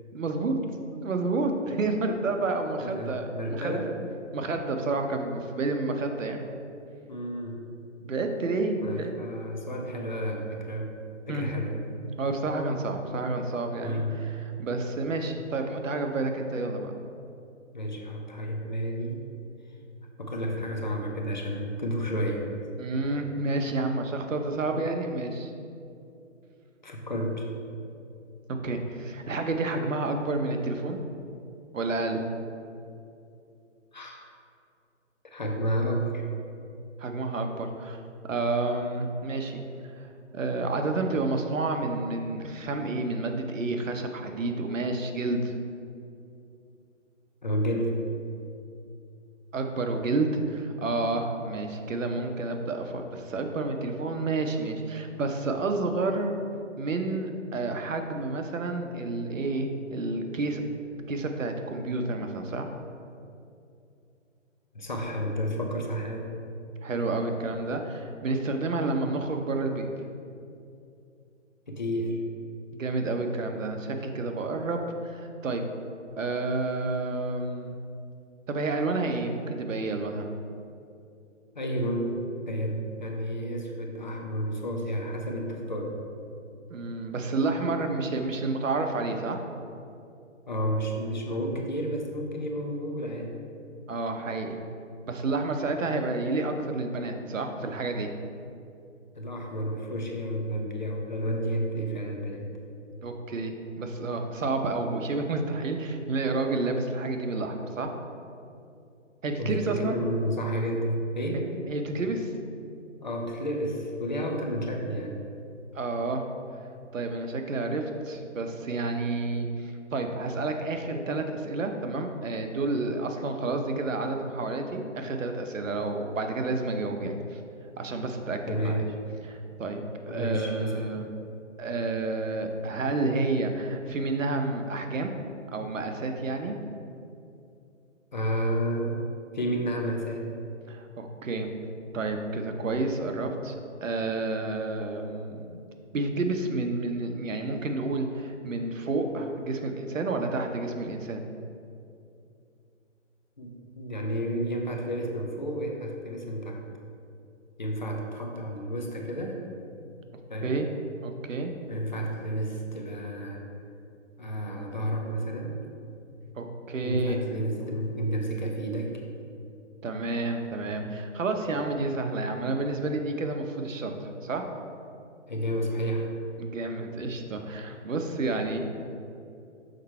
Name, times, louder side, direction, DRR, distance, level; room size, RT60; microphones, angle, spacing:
voice 1, 0.1-0.6 0.9-3.7 4.3-6.4 8.0-9.1 11.3-11.5 12.2-16.9 22.8-25.5 28.5-31.0 31.7-32.2 37.0-38.0 38.3-39.6 40.0-40.1 40.3-45.5 49.5-56.3 56.8-60.6 61.1-62.7 66.8-69.9 72.7-75.6 76.2-77.8 78.5-80.3 86.7-89.4 93.9-94.6 95.0-98.1 103.0-107.9 109.2-110.0 111.7-112.3 115.7-116.3 116.9-127.4 127.8-128.8 129.2-131.1 131.6-135.1 135.5-136.5 140.7-141.5 141.9-143.5 143.8-145.6 145.9-151.2 160.4-160.7 161.0-161.5 166.4-167.2 169.8-174.5 176.4-178.6, right 3 dB, 90° right, 5 dB, 0.9 m, -30 dB
voice 2, 2.8-4.0 7.1-7.6 8.8-11.0 11.3-11.8 13.8-14.1 17.7-19.3 20.2-22.4 26.8-27.5 33.9-34.2 35.3-36.2 47.4-48.0 64.7-66.4 71.7-72.2 81.5-86.0 90.5-93.3 99.2-102.5 109.4-111.5 113.0-115.2 128.5-128.8 130.1-130.9 138.1-140.3 153.4-156.6 157.6-159.4 160.3-160.6 161.7-163.4 164.2-165.6 166.8-169.0 175.3-176.1, equal, 40° left, 1 dB, 0.7 m, -31 dB
6.5 x 4.6 x 4.3 m, 2.6 s
hypercardioid pair, 175°, 37 cm